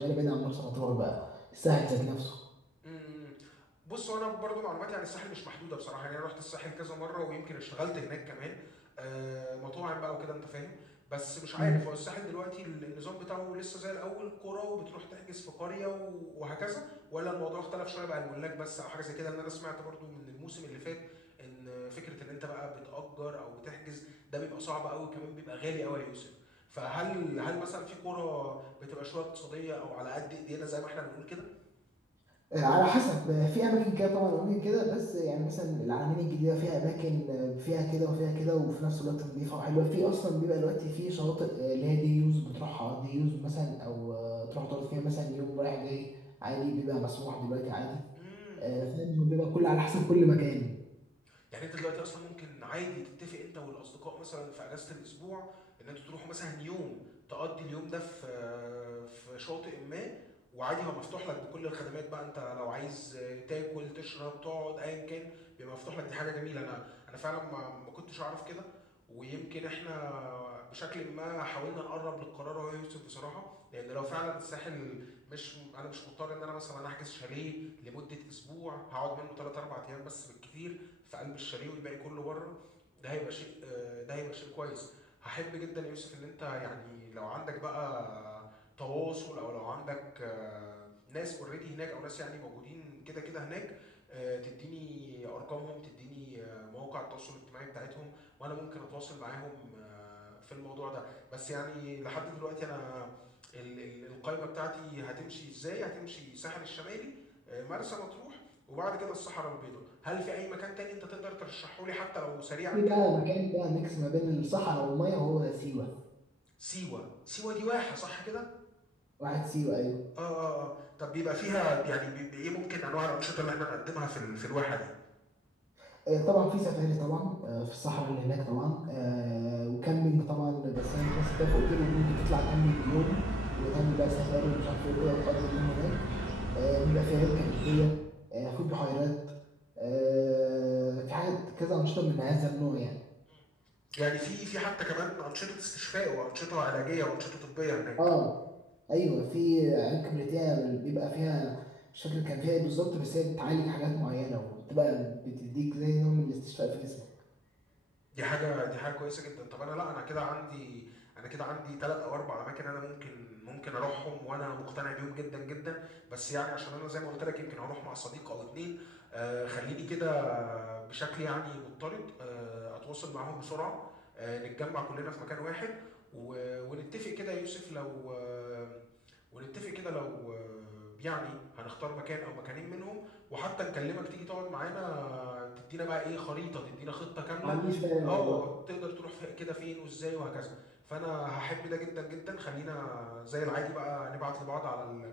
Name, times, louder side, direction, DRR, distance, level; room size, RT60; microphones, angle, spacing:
voice 1, 0.0-2.3 11.6-11.8 32.5-46.1 46.4-48.0 48.6-50.8 112.7-115.9 119.2-120.0 125.8-137.9 138.3-139.1 139.8-142.9 148.0-148.3 148.9-151.7 151.9-157.0 187.4-188.4, equal, 15° right, -4 dB, 2.8 m, -31 dB
voice 2, 2.8-31.4 48.1-48.8 51.3-57.0 57.3-60.2 60.5-73.4 73.7-82.5 83.0-103.1 103.5-108.4 108.7-113.0 116.6-118.5 120.2-124.9 143.3-143.4 143.9-148.0 158.1-178.8 179.3-195.1, left 1 dB, 5° left, -2 dB, 5.9 m, -40 dB
sound 1, 130.7-137.8, equal, 70° right, 5.6 m, -34 dB
25.0 x 12.0 x 4.7 m, 0.90 s
head